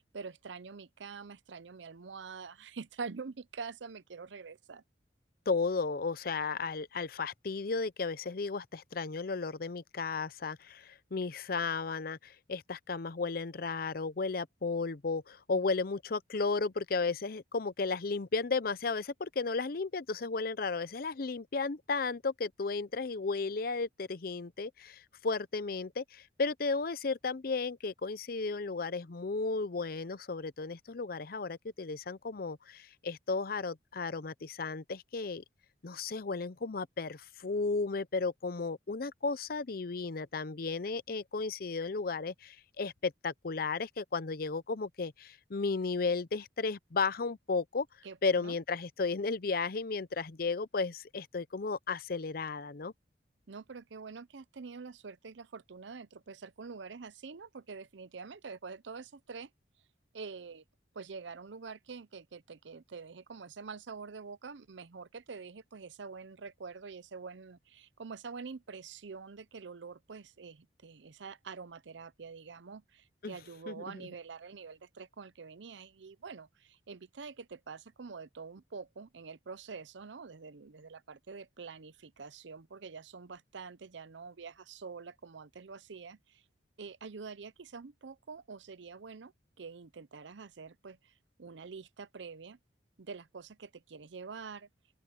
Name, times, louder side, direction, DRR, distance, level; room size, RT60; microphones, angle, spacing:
voice 1, 0.0-4.8 48.0-48.6 53.5-59.5 60.1-60.6 60.9-86.4 86.8-92.6 93.0-94.7, right 5 dB, 85° right, 0.7 m, -46 dB
voice 2, 5.5-35.4 35.8-47.9 48.2-52.9 73.2-73.3 73.7-73.8, left 4 dB, 55° left, 0.6 m, -34 dB
open air
head